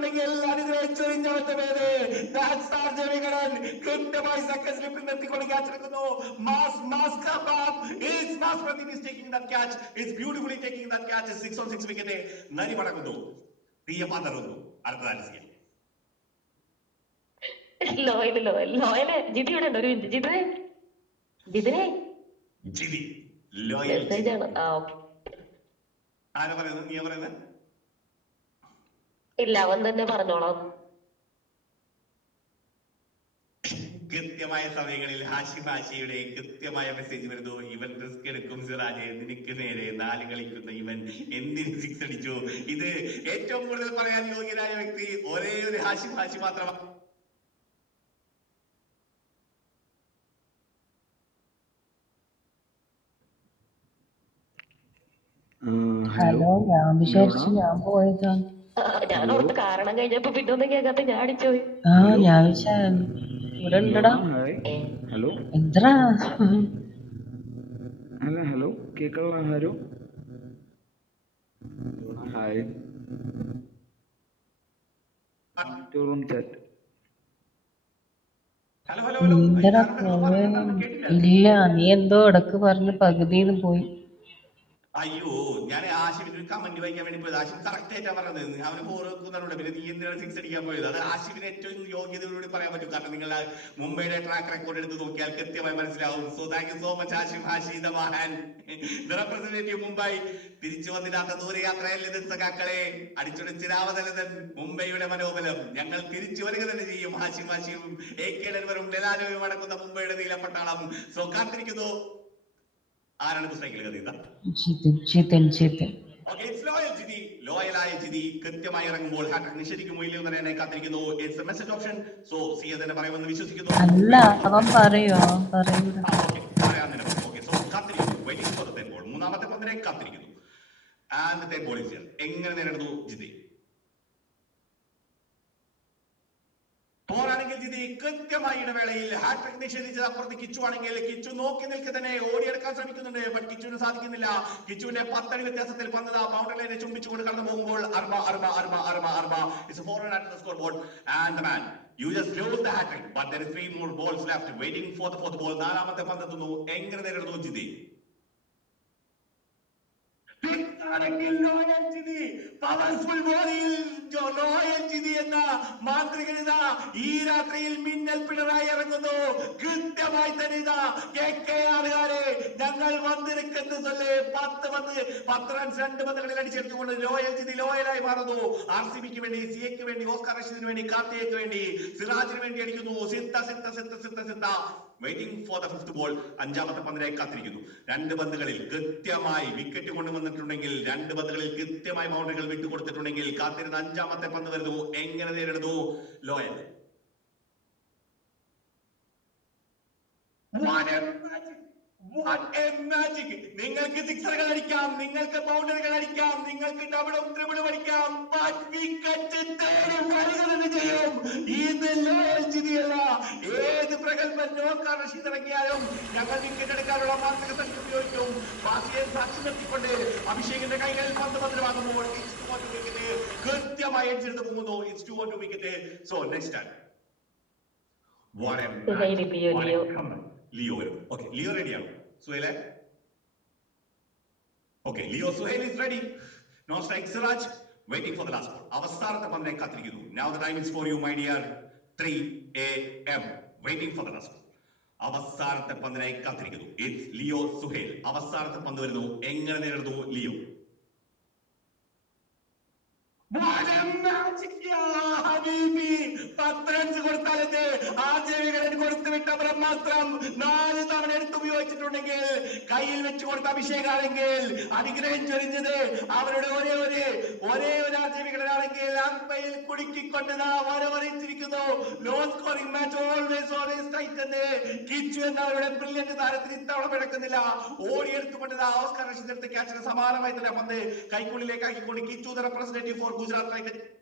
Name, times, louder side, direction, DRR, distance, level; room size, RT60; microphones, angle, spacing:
voice 1, 0.0-13.2 13.9-14.6 14.8-15.4 22.6-23.1 23.5-24.2 26.3-27.3 33.6-46.7 78.9-81.2 84.9-98.4 98.7-112.0 113.2-114.1 116.3-124.8 126.0-130.3 131.1-133.3 137.1-151.7 152.0-157.7 160.4-184.6 185.0-195.9 196.2-196.6 200.5-201.4 202.0-226.6 228.3-229.1 229.5-230.2 230.5-231.8 232.3-232.5 234.8-236.4 236.7-237.5 237.9-241.5 242.0-242.2 242.5-243.3 243.6-244.3 245.0-250.3 253.3-283.7, equal, 85° right, 3 dB, 7.8 m, -29 dB
voice 2, 17.4-20.5 21.5-21.9 23.8-24.8 29.4-30.6 58.8-61.6 64.6-64.9 228.9-229.8, right 2 dB, 35° right, 5 dB, 2.0 m, -25 dB
voice 3, 55.6-56.5 57.0-57.5 59.1-59.8 61.9-65.9 66.4-66.9 67.1-69.9 70.3-70.6 71.6-73.6 75.6-76.5, right 3 dB, 70° right, 10 dB, 0.9 m, -29 dB
voice 4, 56.2-58.4 61.8-63.1 63.6-64.2 65.5-66.7 79.2-83.9 114.4-116.0 123.8-126.0, left 1 dB, 5° left, 12 dB, 0.7 m, -19 dB
sound 1, 123.7-128.6, equal, 15° right, 1.3 m, -24 dB
sound 2, 215.7-223.7, right 2 dB, 50° right, 3.7 m, -38 dB
21.0 x 20.0 x 6.4 m, 0.68 s
head